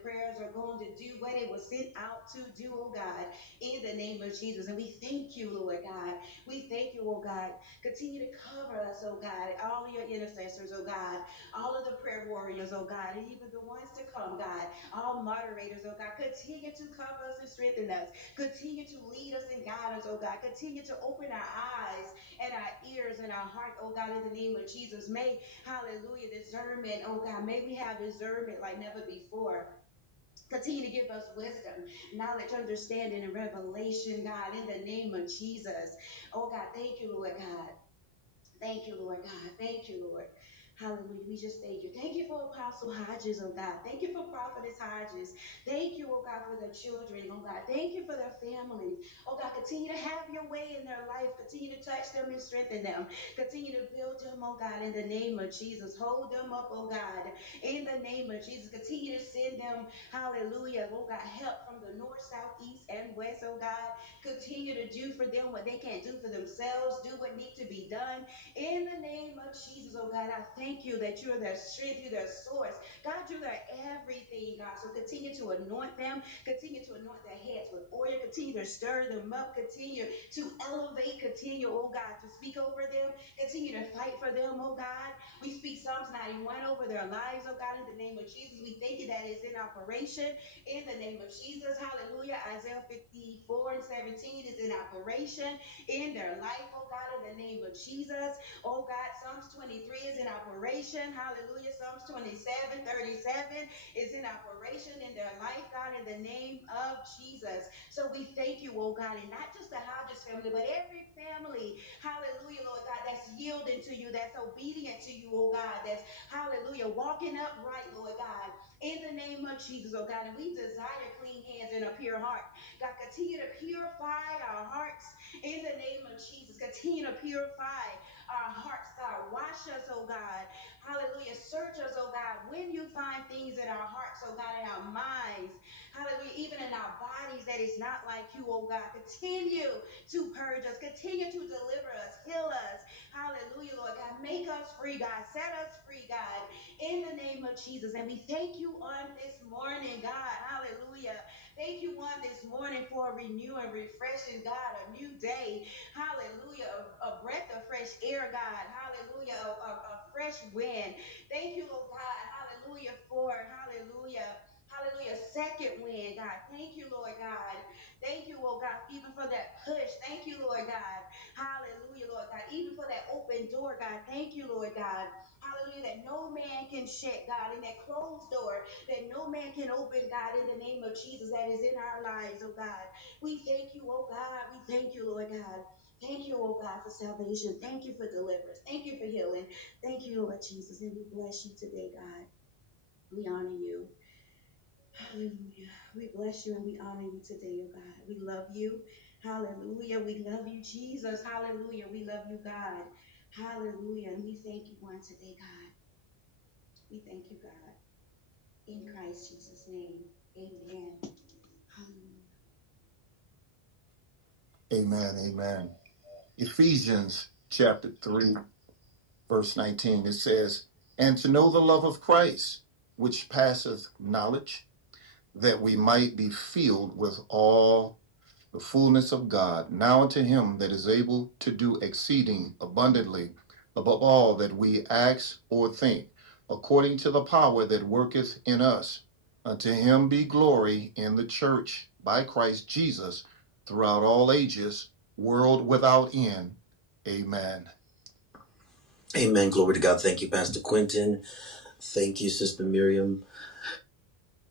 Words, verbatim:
prayers are going to do what it was sent out to do, oh God, in the name of Jesus. And we thank you, Lord God. We thank you, oh God. Continue to cover us, oh God, all of your intercessors, oh God, all of the prayer warriors, oh God, and even the ones to come, God, all moderators, oh God. Continue to cover us and strengthen us. Continue to lead us and guide us, oh God. Continue to open our eyes and our ears and our heart, oh God, in the name of Jesus. May, hallelujah, discernment, oh God, may we have discernment like never before. Continue to give us wisdom, knowledge, understanding, and revelation, God, in the name of Jesus. Oh God, thank you, Lord God. Thank you, Lord God. Thank you, Lord. Hallelujah. We just thank you. Thank you for Apostle Hodges, oh God. Thank you for Prophetess Hodges. Thank you, oh God, for their children, oh God. Thank you for their families. Oh God, continue to have your way in their life. Continue to touch them and strengthen them. Continue to build them, oh God, in the name of Jesus. Hold them up, oh God, in the name of Jesus. Continue to send them, hallelujah, oh God, help from the north, south, east, and west, oh God. Continue to do for them what they can't do for themselves. Do what needs to be done. In the name of Jesus, oh God, I thank you that you're their strength, you're their source. God, you're their everything, God. So continue to anoint them. Continue to anoint their heads with oil. Continue to stir them up. Continue to elevate. Continue, oh God, to speak over them. Continue to fight for them, oh God. We speak Psalms ninety-one over their lives, oh God, in the name of Jesus. We thank you that it's in operation in the name of Jesus. Hallelujah. Isaiah fifty-four and seventeen is in operation in their life, oh God, in the name of Jesus. Oh God, Psalms twenty-three is in operation. Hallelujah. Psalms twenty-seven, thirty-seven is in operation in their life, God, in the name of Jesus. So we thank you, oh God, and not just the Hodges family, but every family, hallelujah, Lord God, that's yielding to you, that's obedient to you, oh God, that's, hallelujah, walking upright, Lord God, in the name of Jesus, oh God. And we desire clean hands and a pure heart. God, continue to purify our hearts in the name of Jesus. Continue to purify our hearts, God. Wash us, oh God. Hallelujah. Search us, oh God. When you find things in our hearts, oh God, in our minds, hallelujah, even in our bodies that is not like you, oh God, continue to purge us. Continue to deliver us. Heal us. Hallelujah, Lord God. Make us free, God. Set us free, God, in the name of Jesus. And we thank you on this morning, God. Hallelujah. Thank you on this morning for a renewing, refreshing, God, a new day. Hallelujah. A, a breath of fresh air, God. Hallelujah. A, a, a fresh wind. Thank you, oh God. Hallelujah for, hallelujah. Hallelujah. Second wind, God. Thank you, Lord God. Thank you, oh God, even for that push. Thank you, Lord God. Hallelujah, Lord God. Even for that open door, God. Thank you, Lord God. Hallelujah, that no man can shut, God, and that closed door that no man can open, God, in the name of Jesus, that is in our lives, oh God. We thank you, oh God. We thank you, Lord God. Thank you, oh God, for salvation. Thank you for deliverance. Thank you for healing. Thank you, Lord Jesus, and we bless you today, God. We honor you. Hallelujah. We bless you and we honor you today, oh God. We love you. Hallelujah. We love you, Jesus. Hallelujah. We love you, God. Hallelujah. And we thank you on today, God. We thank you, God. In Christ Jesus' name. Amen. Hallelujah. Amen. Amen. Ephesians chapter three, verse nineteen, it says, and to know the love of Christ, which passeth knowledge, that we might be filled with all the fullness of God. Now unto him that is able to do exceeding abundantly above all that we ask or think, according to the power that worketh in us. Unto him be glory in the church by Christ Jesus throughout all ages, world without end. Amen. Amen. Glory to God. Thank you, Pastor Quentin. Thank you, Sister Miriam.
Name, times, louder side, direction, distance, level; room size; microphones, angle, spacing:
voice 1, 0.0-29.8 30.4-37.9 38.6-192.3 193.1-194.3 194.9-205.7 206.9-207.8 208.7-212.3 215.5-215.7 216.0-216.3, left 3 dB, 85° left, 1.1 m, -39 dB
voice 2, 214.7-215.7 216.4-217.2 217.5-218.4 219.3-220.6 221.0-222.6 223.0-224.6 225.0-227.9 228.5-233.3 233.8-239.0 239.4-243.2 243.7-244.9 245.2-246.5 247.0-247.7, right 4 dB, 55° right, 0.4 m, -25 dB
voice 3, 249.1-253.8, equal, ahead, 1.1 m, -27 dB
4.8 x 2.7 x 2.5 m
omnidirectional pair, 1.0 m